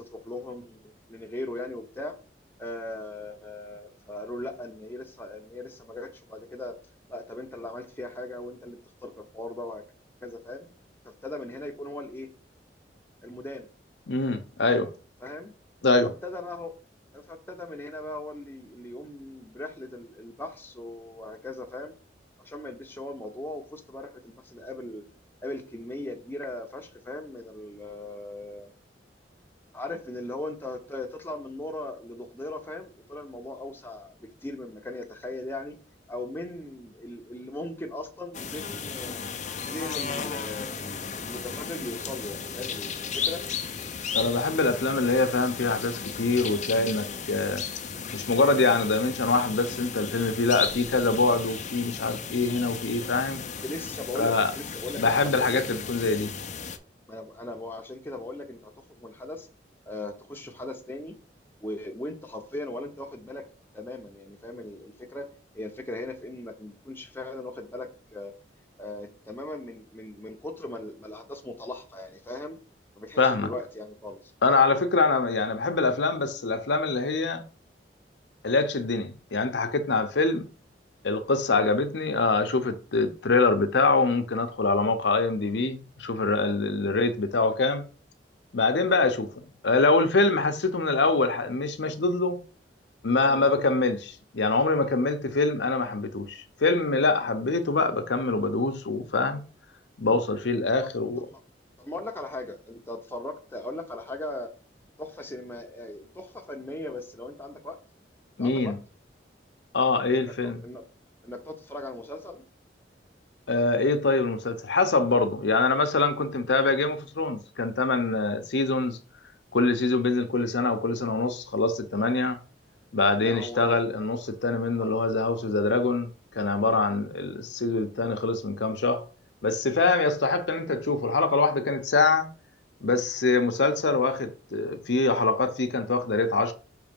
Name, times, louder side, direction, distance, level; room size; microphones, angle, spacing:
voice 1, 0.0-2.2 2.6-6.8 7.1-9.9 10.2-10.7 11.0-12.3 13.2-13.7 15.2-15.5 16.0-16.7 17.1-21.9 22.4-25.1 25.4-28.7 29.7-35.8 36.1-39.2 39.6-43.5 53.4-55.9 57.1-59.5 59.9-61.2 61.6-63.5 63.7-68.3 68.8-72.6 73.0-74.3 81.5-81.7 93.3-93.4 101.3-101.4 101.8-104.5 105.0-107.8 108.4-108.8 110.1-110.9 111.2-112.4 123.2-123.8 124.8-124.9, left 2 dB, 15° left, 0.8 m, -38 dB
voice 2, 14.1-14.9 15.8-16.1 44.1-47.6 48.1-53.4 54.1-54.5 55.0-56.3 73.2-73.5 74.4-77.4 78.4-80.5 81.0-87.8 88.5-89.3 89.6-92.4 93.0-99.4 100.0-101.3 108.4-108.8 109.7-110.6 113.5-119.0 119.5-122.4 122.9-126.1 126.3-129.0 129.4-132.3 132.8-136.5, left 3 dB, 80° left, 0.7 m, -24 dB
sound 1, 38.3-56.8, left 6 dB, 45° left, 0.6 m, -35 dB
6.1 x 3.2 x 5.2 m
head